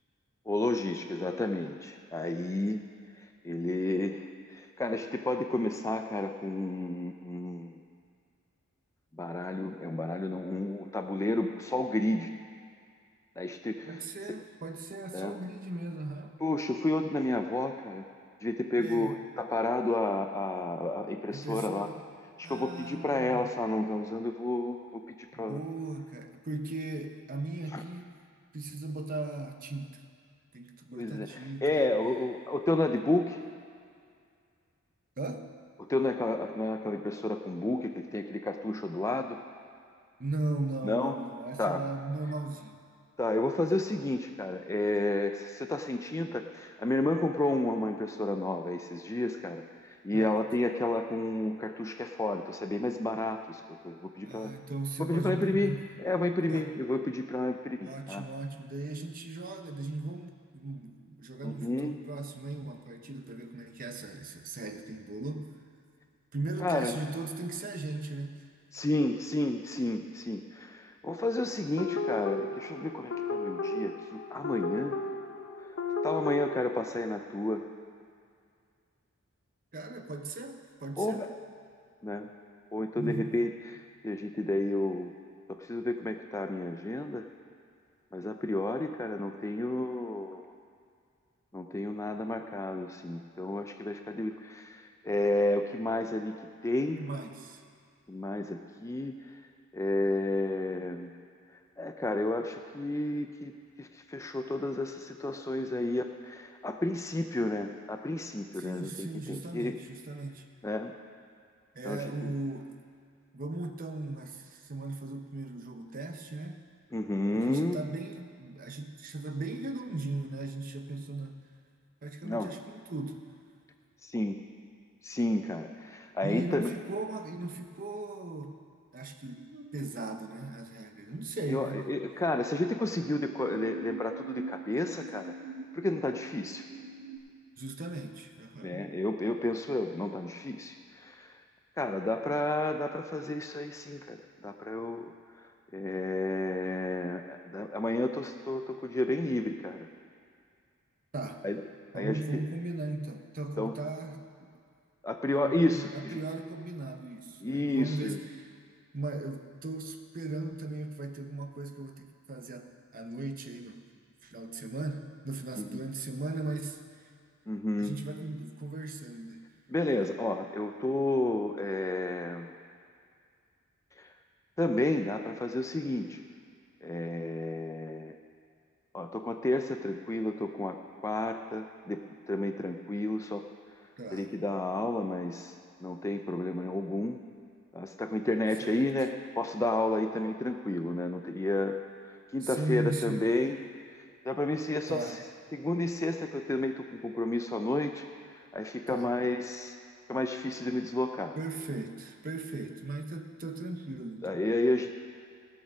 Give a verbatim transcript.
O logístico, exatamente. Aí ele. Cara, a gente pode começar, cara, com um, um baralho. É um baralho, não, um, um tabuleiro, só o grid. Daí a gente, Pode ser, pode ser, é só o né? grid mesmo. Aham. Poxa, eu fui ontem na minha avó, cara. Devia ter pego. Tá parado a, a, a impressora Impressora. lá. Acho que eu vou pedir pra ela, se ela não tá usando, eu vou, vou pedir pra. Boa, cara. Porque a minha aqui precisa botar tinta. Tem que Pois botar é. tinta. É, o, o, o teu não é de book? Hã? O teu não é aquela, não é aquela impressora com book que tem aquele cartucho do lado? Não, não, não, Não? não. Essa é Tá. normalzinha. Tá, eu vou fazer o seguinte, cara. É, se você tá sem tinta, a minha irmã comprou uma, uma impressora nova aí esses dias, cara, e ela tem aquela com um cartucho que é fora, então isso é bem mais barato. Isso que eu vou pedir pra, Ah, então você vou pedir pra gosta do. imprimir. É, eu vou imprimir. Eu vou pedir pra imprimir, tá? Ótimo, ótimo. Daí a gente joga, daí a gente vamos hum, jogar no futuro Uhum. próximo aí uma partida pra ver como é que é essa, essa série que tem bolo. Primeiro teste de Cara, todos tem que ser a gente, né? sim, sim, sim, sim. Vou fazer o seguinte, cara. Deixa eu ver como é que tá o meu dia aqui. Amanhã. Que tal amanhã eu quero passar aí na tua, Cara, pode ser, pode ser. ou, né? Ou então de Uhum. repente a gente daí eu só preciso ver como é que tá a minha agenda, mas a priori, cara, não tenho não tenho nada marcado assim. Então eu acho que vai ficar de é, o que mais ali que Que tem, mais? o que mais aqui é, é, cara, eu acho que, que, que fechou todas essas situações aí a, a princípio, né? A princípio, né? Sim, Tem que sim, tem justamente, que, justamente. né? Então a É gente o. Vamos então, essa semana, fazer o primeiro jogo teste, né? A gente tá uhum. bem. A gente já tá bem redondinho, né? A gente já pensou na, praticamente acho que Não, em tudo. sim, sim, cara. E Aí não também, ficou uma, e não ficou, acho que pesado, né? As regras. Eu não sei, eu, né? eu- cara, se a gente conseguiu deco- le- lembrar tudo de cabeça, cara, por que não tá difícil, Justamente. Aham. né? Eu, eu penso, eu, não tá difícil. Cara, dá pra, dá pra fazer isso aí sim, cara. Dá pra eu. é, dá- amanhã eu tô, tô, tô com o dia bem livre, cara. Aí, Tá. aí a Vamos, vamos gente. combinar então. Então, Então, tá. a priori. Isso, A priori combinado isso. Vamos isso, ver isso. se. Mas eu tô esperando também que vai ter alguma coisa que eu vou ter que fazer à à noite aí no final de semana. No final durante a Uhum, semana, mas a gente vai uhum. con- conversando, né? Beleza, ó, eu tô. é, Também dá pra fazer o seguinte. é, Ó, tô com a terça tranquilo, tô com a quarta de- também tranquilo, só Tá. teria que dar a aula, mas não tem problema algum. Tá? Você tá com internet aí, Certo. né? Posso dar aula aí também tranquilo, né? Não teria. Sim, Quinta-feira sim. também. Dá pra mim se é só Tá. segunda e sexta que eu também tô com compromisso à noite, aí fica Tá. mais, fica mais difícil de me deslocar. Perfeito, perfeito. Mas tá, tá tranquilo então. Aí, aí a gente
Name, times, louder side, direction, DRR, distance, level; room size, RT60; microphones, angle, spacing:
voice 1, 0.5-2.8 3.4-7.8 9.1-12.3 13.4-14.0 15.1-15.4 16.4-18.0 18.4-21.9 22.4-25.1 25.4-25.6 27.7-27.8 31.0-33.4 35.8-39.4 40.8-41.2 41.6-41.8 43.2-49.6 50.0-54.5 55.0-55.7 56.0-58.3 61.4-62.0 66.6-67.0 68.7-75.0 76.0-77.7 81.0-81.3 82.0-82.3 82.7-83.5 84.0-85.1 85.5-87.3 88.1-90.5 91.5-96.4 96.6-97.0 98.1-99.1 99.7-101.1 101.8-103.5 103.8-109.8 110.6-110.9 111.8-112.3 116.9-117.8 122.2-122.6 124.0-124.4 125.0-126.7 131.5-135.3 135.7-136.7 138.6-141.4 141.8-145.1 145.7-149.9 151.4-151.6 151.9-152.4 153.6-153.8 155.0-156.2 157.4-158.2 165.6-165.8 167.5-168.0 169.7-172.5 174.0-174.1 174.6-176.2 176.8-178.1 178.9-180.8 181.0-183.4 184.1-185.5 185.8-187.2 187.7-191.8 192.3-193.6 194.2-195.1 195.5-198.1 198.3-199.8 200.1-201.4 204.2-204.9, left 2 dB, 15° left, 6 dB, 0.4 m, -31 dB
voice 2, 13.8-16.3 18.8-19.1 21.3-22.0 22.4-23.4 25.3-28.1 28.5-30.0 30.5-31.9 35.2-35.5 40.2-42.8 50.1-50.4 54.2-55.8 56.5-56.7 57.8-65.5 66.3-68.4 79.7-81.3 83.0-83.4 96.9-97.6 108.6-110.4 111.7-112.7 113.3-116.6 117.3-121.4 122.0-123.2 126.2-128.5 128.9-131.9 137.6-138.9 151.1-151.4 151.9-154.6 155.3-158.5 158.9-163.9 164.2-167.1 167.8-169.5 184.0-184.3 188.6-188.9 192.4-193.3 194.9-195.2 198.9-199.1 201.4-204.4, right 2 dB, 40° right, 6 dB, 0.8 m, -38 dB
sound 1, 71.8-76.6, left 3 dB, 60° left, 0.7 m, -34 dB
sound 2, 129.4-129.9 131.7-132.7 133.0-137.2, right 4 dB, 85° right, 1.7 m, -43 dB
17.0 x 6.5 x 6.1 m, 2.2 s
head